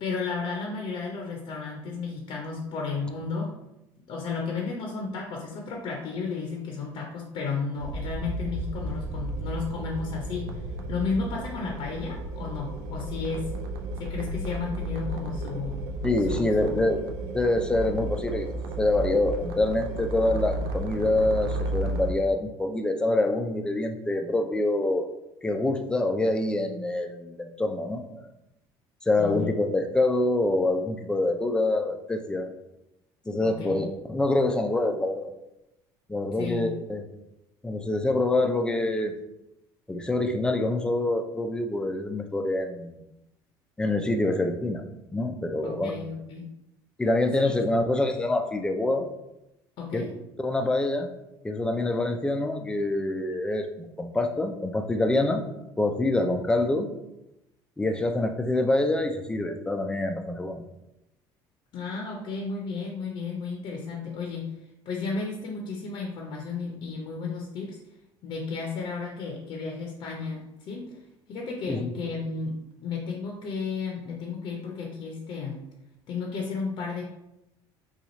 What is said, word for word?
pero la verdad la mayoría de los restaurantes mexicanos por el mundo, o sea, lo que venden no son tacos, es otro platillo y le dicen que son tacos, pero no, realmente en México no los, com- no los comemos así. ¿Lo mismo pasa con la paella o no? ¿O si es, si crees que se ha mantenido como su, Sí, sí, de- su... de- debe ser muy posible que se haya variado. Realmente todas las comidas se suelen variar un poquito, echándole algún ingrediente propio que gusta o que hay en el entorno, ¿no? Sea algún tipo de pescado o algún tipo de verdura, o especia. Entonces, Ok, pues, no creo que sean iguales, la verdad. La verdad que sí. eh, cuando se desea probar lo que, lo que sea original y con un sabor propio, pues es mejor en, en el sitio que se origina, ¿no? Pero Ok, bueno. ok. Y también tienes Sí, una sí. cosa que se llama fideuà, Ok, que es una paella, que eso también es valenciano, que es con pasta, con pasta italiana, cocida con caldo, y se hace una especie de paella y se sirve. Está también bastante bueno. ah, ok, muy bien, muy bien, muy interesante. Oye, pues ya me diste muchísima información y, y muy buenos tips de qué hacer ahora que, que viaje a España, ¿sí? Fíjate Sí, que, sí. que mm, me tengo que, me tengo que ir porque aquí este, tengo que hacer un par de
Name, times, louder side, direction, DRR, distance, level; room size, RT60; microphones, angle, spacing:
voice 1, 0.0-3.5 4.1-10.6 10.9-13.5 14.0-15.8 16.3-16.8 29.2-29.5 33.4-33.8 36.4-36.7 45.6-46.5 47.4-47.5 49.8-50.1 61.7-64.5 64.9-67.8 68.2-71.0 71.3-72.5 72.8-75.6 76.1-77.1, left 4 dB, 55° left, 0 dB, 0.6 m, -33 dB
sound 1, 7.8-22.1, right 1 dB, 80° right, 0.4 m, -33 dB
voice 2, 16.0-17.0 17.3-18.5 18.8-25.1 25.4-28.3 29.0-32.5 33.3-35.3 36.1-37.0 37.6-39.1 39.9-43.0 43.8-44.8 45.1-45.9 47.0-49.0 49.9-50.0 50.4-51.1 51.4-55.4 55.8-56.9 57.8-60.6 71.7-71.9, left 2 dB, 10° left, 5 dB, 0.4 m, -26 dB
3.0 x 2.4 x 3.9 m, 0.88 s
supercardioid pair, 100°, 10 cm